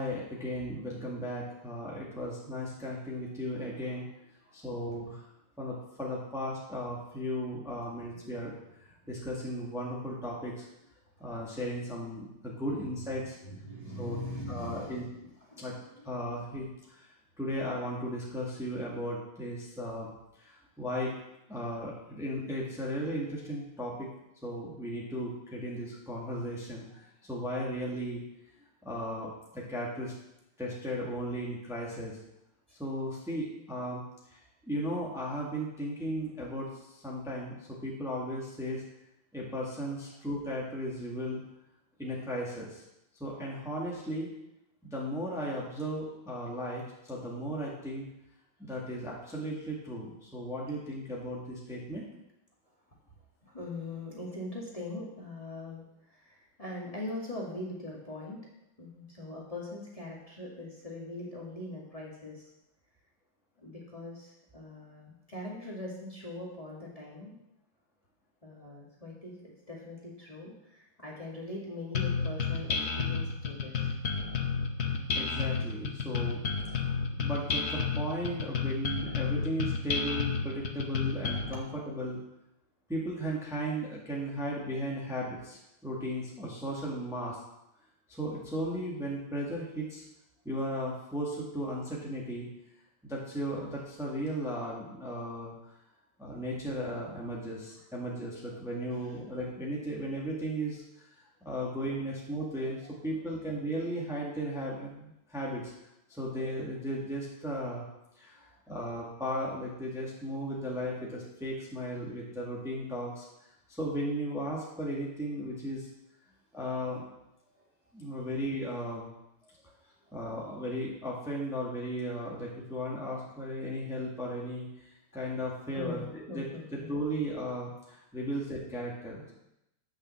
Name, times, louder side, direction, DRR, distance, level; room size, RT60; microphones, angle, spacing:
voice 1, 0.0-4.1 4.5-5.2 5.6-8.6 9.1-10.6 11.2-13.4 14.0-14.2 14.5-15.0 15.6-15.8 16.0-17.1 17.4-20.1 20.4-21.1 21.5-24.1 24.4-26.9 27.3-28.2 28.8-30.1 30.6-32.2 32.8-34.0 34.3-34.4 34.7-38.8 39.3-41.4 42.0-42.8 43.2-44.3 44.8-48.1 48.6-52.1 75.2-76.4 77.2-82.2 82.9-87.4 88.1-90.0 90.5-92.5 93.0-95.5 96.2-100.8 101.4-105.7 106.2-107.8 108.2-108.3 108.7-113.3 113.8-115.9 116.5-117.1 117.9-119.1 120.1-124.7 125.1-129.3, equal, ahead, -5 dB, 1.9 m, -36 dB
voice 2, 13.4-16.1 53.4-55.8 56.1-58.4 58.8-62.4 63.6-67.4 68.4-73.9 98.1-98.2 98.9-99.1 102.6-102.7 117.6-117.7 119.6-119.7 125.7-126.9 128.3-128.4, left 2 dB, 20° left, -5 dB, 2.2 m, -42 dB
sound 1, 71.9-81.5, left 5 dB, 45° left, 0.9 m, -31 dB
8.8 x 6.5 x 7.2 m, 0.85 s
omnidirectional pair, 2.1 m